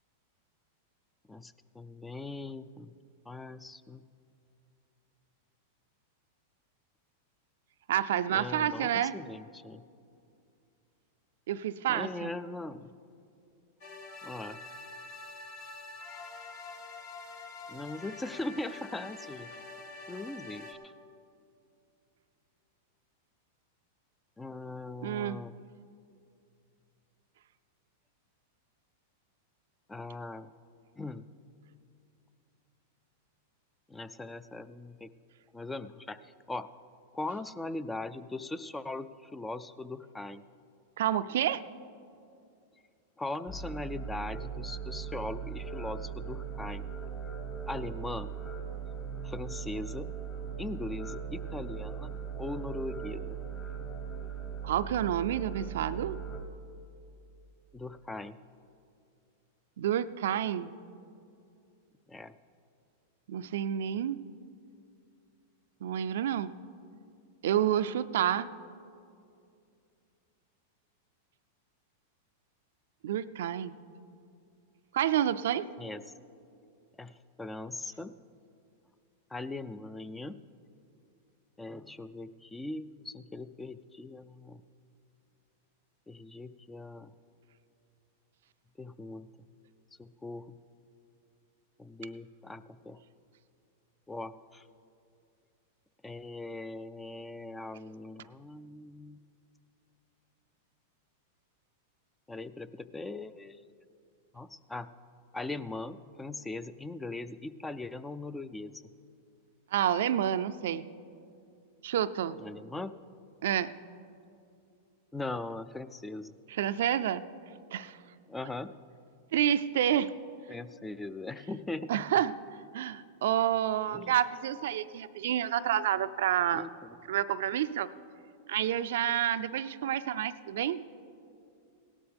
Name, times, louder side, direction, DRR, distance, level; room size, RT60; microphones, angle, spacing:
voice 1, 1.3-2.9 3.3-4.1 8.3-9.8 11.9-12.9 14.2-14.6 17.7-19.5 20.1-20.9 24.4-25.6 29.9-30.5 31.0-31.3 33.9-35.1 35.5-36.7 37.1-40.4 43.2-46.8 47.7-48.3 49.2-50.1 50.6-52.1 52.4-53.4 57.7-58.4 62.1-62.3 75.8-76.0 77.0-78.1 79.3-80.4 81.6-84.6 86.1-87.1 88.8-89.3 90.0-90.6 91.8-93.0 94.1-94.7 96.0-99.2 102.3-103.7 104.3-104.9 105.3-108.7 112.4-113.0 115.1-116.3 118.3-118.7 120.5-122.1 123.9-124.2 126.5-127.0, left 2 dB, 10° left, 14 dB, 0.4 m, -40 dB
voice 2, 7.9-9.1 11.5-12.3 25.0-25.4 41.0-41.6 54.6-56.2 59.8-60.7 63.3-64.2 65.8-66.5 67.4-68.5 73.0-73.7 74.9-75.6 109.7-110.9 111.8-112.4 113.4-113.7 116.5-117.2 117.7-118.0 119.3-120.1 121.9-122.3 122.7-126.7 127.1-127.9 128.5-130.8, right 10 dB, 75° right, 13 dB, 0.4 m, -29 dB
sound 1, 13.8-20.7, left 3 dB, 55° left, 1.6 m, -46 dB
sound 2, 43.5-56.4, right 7 dB, 25° left, 1.6 m, -39 dB
17.0 x 12.5 x 3.5 m, 2.5 s
hypercardioid pair, 120°, 0 cm